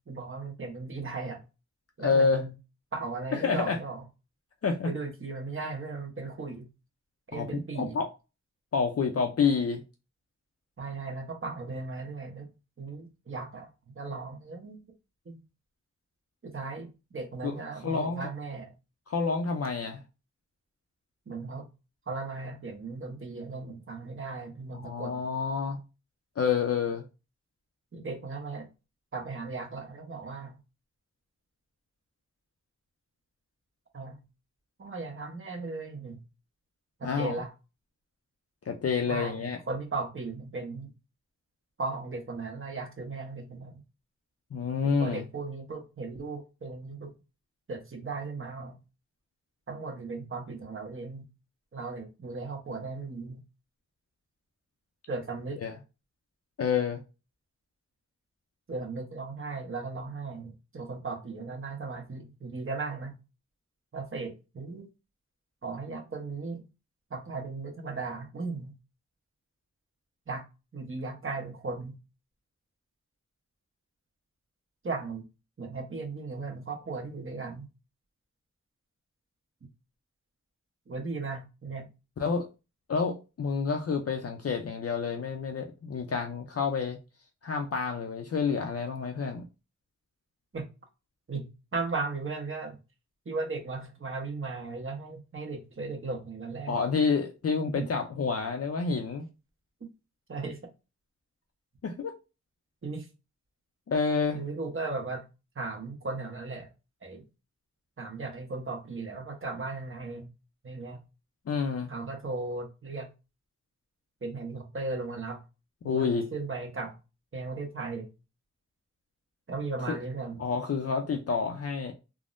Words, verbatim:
จะบอกว่ามันเสียงดนตรีไทยอ่ะเอแล้วมันอเป่าอะไรไม่ออกไม่ออกไปดูอีกทีมันไม่ใช่เว้ยมันเป็นขุยไอ้อ๋อเป็นปีอ๋อเป่าเป่าคุยเป่าปีไม่ใช่แล้วก็เป่าเดินมาเรื่อยแล้วทีนี้อยากอ่ะจะร้องเอ้ยสุดท้ายเด็กคนนั้คือนก็เขาร้องร้องพลาดแม่เขาร้องทำไมอ่ะเหมือนเขาเขาละลายอะเสียงดนตรีแล้วก็เหมือนฟังไม่ได้มันอ๋อสะกดเออเออเด็กคนนั้นมากลับไปหายักษ์แล้วแล้วบอกว่าเออพ่ออย่าทำแน่เลยนี่ชัดอ้าวเจนละชัดเจนเลยว่าอย่างเงี้ยคนที่เป่าปีเป็นพ่อของเด็กคนนั้นและยักษ์คือแม่ของเด็กคนนั้นอืพอเด็กพูมดนี้ปุ๊บเห็นลูกเป็นอย่างนี้ปุ๊บเกิดคิดได้ขึ้นมาว่าทั้งหมดนี่เป็นความผิดของเราเองเราเนี่ยดูแลครอบครัวได้ไม่ดีเกิดสำนึกเออเออเกิดสำนึกร้องไห้แล้วก็ร้องไห้จนคนเป่าปีแล้วก็นั่งสมาธิอยู่ดีก็ได้นะแล้วเสกอุ๊ยขอให้ยักษ์ตัวนี้กลับกลายเป็นมนุษย์ธรรมดาอืมยักษ์อยู่ดียักษ์กลายเป็นคนทุกอย่างเหมือนแฮปปี้เอนดิ้งเลยเพื่อนครอบครัวที่อยู่ด้วยกันถือว่าดีนะเนี่ยแล้วแล้วมึงก็คือไปสังเกตอย่างเดียวเลยไม่ไม่ได้มีการเข้าไปห้ามปรามหรือไปช่วยเหลืออะไรบ้างไหมเพื่อนมีห้ามวางอยู่เพื่อนก็ที่ว่าเด็กมามาวิ่งมาแล้วให้ให้เด็กช่วยเด็กหลบในตอนแรอ๋อกที่ที่มึงไปจับหัวนึกว่าหินใช่ใช่ทีนี้เออทีนี้กูก็แบบว่าถามคนแถวนั้นแหละไอ้ถามอยากให้คนตอบปีแหละว่ามันกลับบ้านยังไงอะไรเงี้ยอืมเขาก็โทรเรียกเป็นเฮลิคอปเตอร์ลงมารับอุ้แล้วยขึ้นไปกลับแกงประเทศไทยก็มีประมาคือณนี้เพื่อนอ๋อคือเขาติดต่อให้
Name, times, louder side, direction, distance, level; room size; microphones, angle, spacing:
voice 1, 0.1-1.4 2.0-2.5 2.9-4.0 4.8-6.7 7.3-8.0 10.8-12.5 12.8-14.8 15.2-15.4 16.4-18.7 21.3-21.7 22.1-25.2 27.9-28.7 29.1-30.6 33.9-34.2 34.8-36.2 37.0-37.5 39.1-40.9 41.8-43.8 44.8-47.1 47.7-48.8 49.7-51.3 51.7-53.4 55.1-55.6 58.7-63.1 63.9-64.9 65.6-66.6 67.1-68.7 70.3-70.4 70.7-71.9 74.8-75.3 75.6-77.7 80.9-81.9 90.5-90.6 91.3-92.8 93.2-96.8 97.7-97.9 100.3-100.6 102.8-103.1 104.3-105.2 105.5-106.7 107.0-107.2 108.0-110.3 110.6-111.0 111.9-113.1 114.2-115.4 115.8-116.9 117.3-118.1 119.5-120.4, right 3 dB, 45° right, 0.9 m, -36 dB
voice 2, 2.0-2.4 3.4-3.8 4.6-4.9 7.3-8.1 8.7-9.8 17.4-17.5 17.8-18.2 19.1-20.0 24.8-25.8 26.4-27.0 37.0-37.4 38.7-39.6 44.5-45.2 55.6-55.7 56.6-57.0 82.2-82.5 82.9-87.0 87.4-89.4 96.7-99.3 101.8-102.1 103.9-104.4 111.5-111.9 115.8-116.3 119.9-120.0 120.4-121.9, left 5 dB, 55° left, 0.5 m, -28 dB
3.5 x 2.0 x 2.5 m
wide cardioid pair, 70°, 30 cm